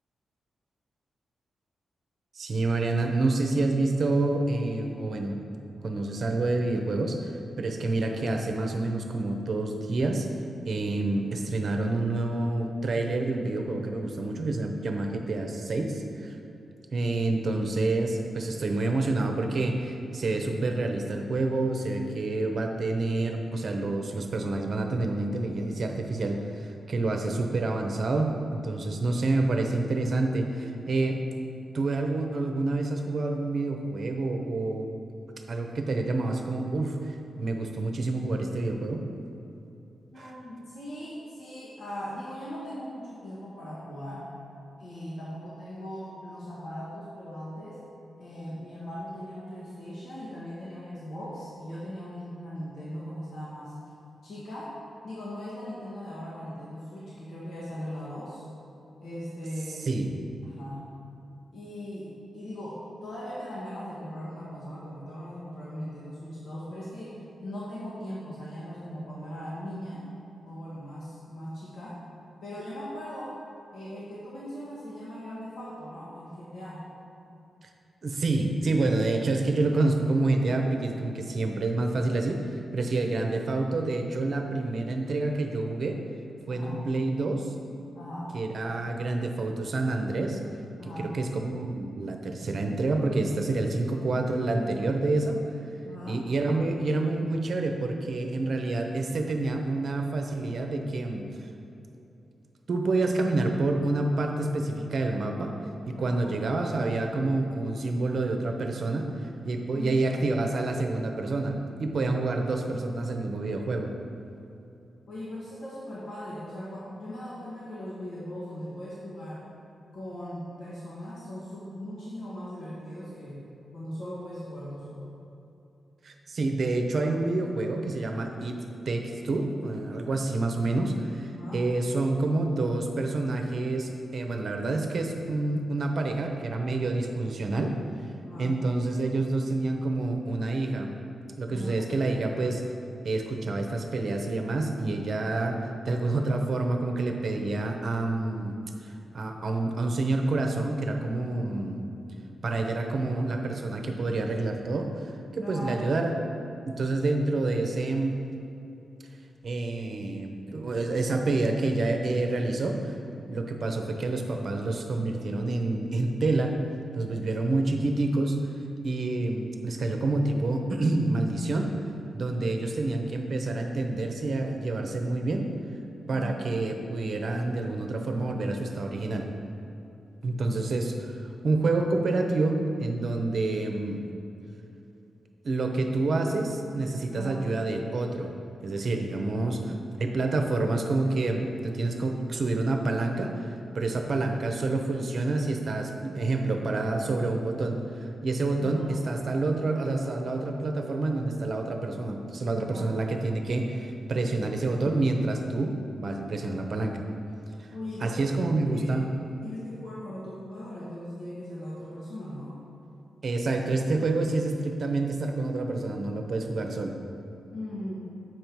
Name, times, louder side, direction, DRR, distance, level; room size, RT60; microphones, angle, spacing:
voice 1, 2.3-5.4 5.8-7.2 7.6-10.3 10.7-16.3 16.9-31.2 31.7-34.9 35.5-39.0 40.2-40.3 59.9-60.1 78.0-86.0 86.5-87.5 88.3-90.4 91.0-95.4 96.1-101.2 102.7-105.5 105.9-113.9 126.0-137.8 138.4-140.9 141.4-142.6 143.0-148.6 148.8-151.8 152.4-156.1 156.7-158.1 159.4-162.9 163.3-166.6 166.9-168.4 168.8-171.7 172.1-175.5 176.1-179.3 180.2-181.1 181.4-184.1 185.4-188.3 188.6-189.7 190.0-193.5 193.7-207.0 208.0-209.0 213.2-216.9, right 2 dB, 55° right, 4 dB, 0.7 m, -28 dB
voice 2, 40.1-44.2 44.8-47.8 48.2-53.7 54.2-54.7 55.0-58.4 59.0-59.9 60.4-60.9 61.5-70.0 70.4-72.0 72.4-73.4 73.7-76.8 86.5-86.8 87.9-88.3 90.8-91.1 95.8-96.2 105.9-106.2 109.7-110.0 115.1-119.4 119.9-123.4 123.7-125.1 131.3-131.7 138.2-138.6 141.5-141.8 155.4-155.9 176.1-176.4 187.1-187.4 189.4-189.7 198.6-198.9 202.5-202.9 207.7-209.0 209.4-212.6 217.5-218.0, equal, 85° left, -9 dB, 1.6 m, -39 dB
7.8 x 5.3 x 4.6 m, 2.8 s
wide cardioid pair, 105°, 0 cm